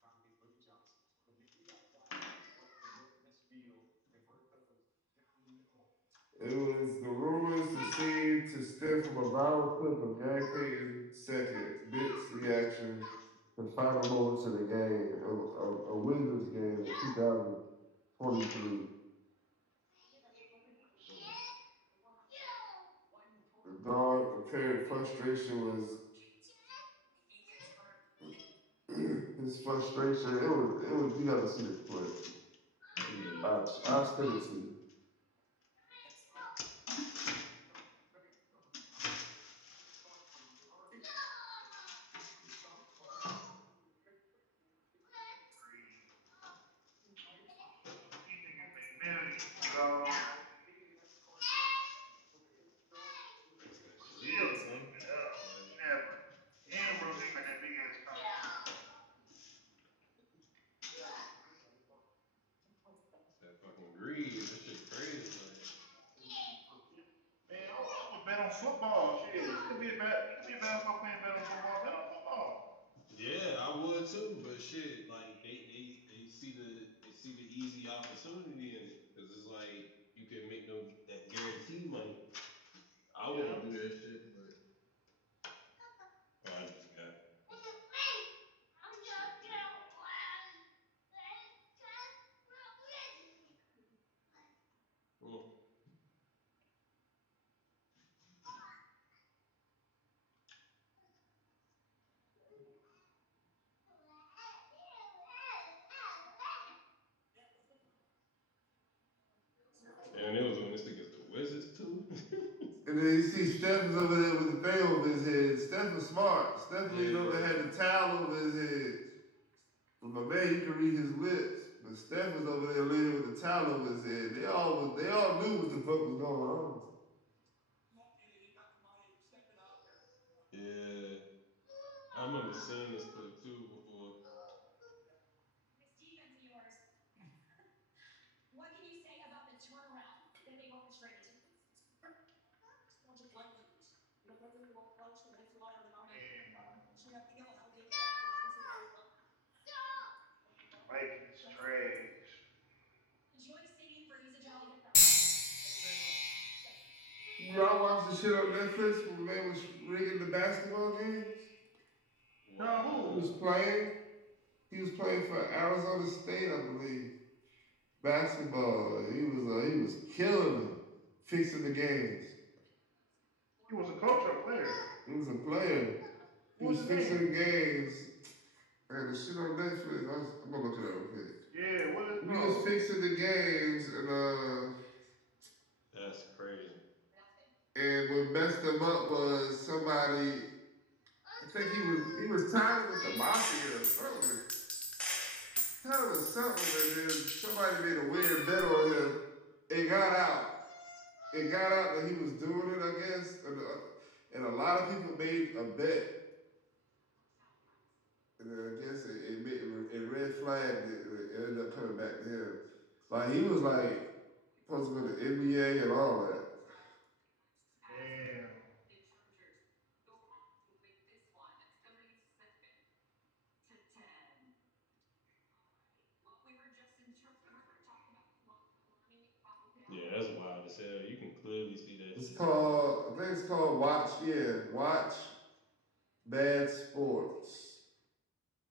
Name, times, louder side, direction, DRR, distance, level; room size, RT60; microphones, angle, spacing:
voice 1, 2.1-3.0 7.5-8.3 10.4-10.7 11.5-12.5 13.0-13.3 15.6-15.7 16.8-17.2 18.3-18.7 19.9-20.4 21.1-21.5 22.3-22.9 26.5-26.8 27.5-27.7 28.2-28.5 31.1-31.3 31.9-32.4 32.8-34.4 35.9-37.8 38.7-40.6 41.0-43.5 45.1-45.5 46.1-46.6 47.5-48.2 49.0-50.4 51.0-52.2 52.9-55.8 56.5-57.3 58.1-59.6 60.8-61.6 63.4-66.6 67.5-68.1 68.9-69.8 70.6-70.8 71.3-71.8 73.1-79.8 80.2-82.8 83.1-84.5 85.4-85.5 85.8-86.1 86.4-87.2 87.5-88.3 88.8-90.6 91.1-91.5 91.8-92.2 92.5-93.5 94.3-94.5 95.2-95.4 98.2-98.8 100.5-100.6 102.4-102.7 103.9-106.8 109.9-112.7 116.8-117.5 129.7-130.2 130.5-131.2 131.7-134.9 142.6-142.8 147.9-149.0 149.7-150.1 154.4-154.7 157.3-157.4 162.5-163.4 174.6-175.0 176.0-176.1 176.5-176.6 178.9-179.0 185.9-186.8 191.2-192.3 192.6-193.5 194.0-194.5 195.0-195.4 198.1-199.1 200.0-201.7 229.9-232.7, left 2 dB, 70° left, 3 dB, 0.9 m, -45 dB
voice 2, 6.4-13.0 13.6-16.9 17.2-17.5 18.2-18.8 23.1-23.2 23.6-26.0 27.3-27.9 28.2-28.4 28.9-32.1 33.4-34.6 40.0-40.2 40.7-40.9 42.6-42.8 47.3-47.4 48.6-48.7 52.9-53.1 109.9-110.0 112.9-119.0 120.0-126.8 128.0-128.1 128.3-128.4 128.8-128.9 129.6-129.7 136.0-136.1 136.5-136.7 138.0-138.1 138.5-139.4 139.7-140.1 140.5-141.1 143.3-143.4 144.3-144.6 145.0-145.1 145.6-146.0 146.5-146.6 147.0-147.8 151.4-151.5 153.4-154.9 155.6-156.0 157.4-161.3 163.1-163.9 164.7-167.1 168.0-170.8 171.3-172.2 175.1-175.9 176.6-178.3 178.9-181.3 182.2-184.9 187.2-187.3 187.7-190.4 191.5-194.4 195.8-199.1 199.7-200.5 201.3-206.0 208.4-212.6 213.1-214.0 214.7-216.4 216.7-216.9 217.8-218.0 219.4-219.5 220.3-220.4 221.4-221.5 224.0-224.2 227.9-228.0 229.4-229.5 232.2-235.3 236.3-237.7, right 1 dB, 10° right, -4 dB, 0.9 m, -35 dB
voice 3, 48.3-49.4 49.7-50.1 54.0-55.4 55.7-56.1 56.7-58.2 67.5-72.6 83.3-83.6 113.5-113.6 146.1-146.5 150.9-151.1 151.4-152.4 162.6-163.2 173.7-174.8 176.6-177.2 181.5-182.7 217.9-218.6, right 3 dB, 80° right, 0 dB, 0.6 m, -38 dB
sound 1, 154.9-159.1 159.8-160.2 161.2-161.4, left 3 dB, 35° left, 1.1 m, -33 dB
Gunshot gunfire, 193.2-197.8 198.2-198.6, left 1 dB, 5° left, 0.5 m, -37 dB
7.5 x 4.5 x 3.2 m, 0.95 s
head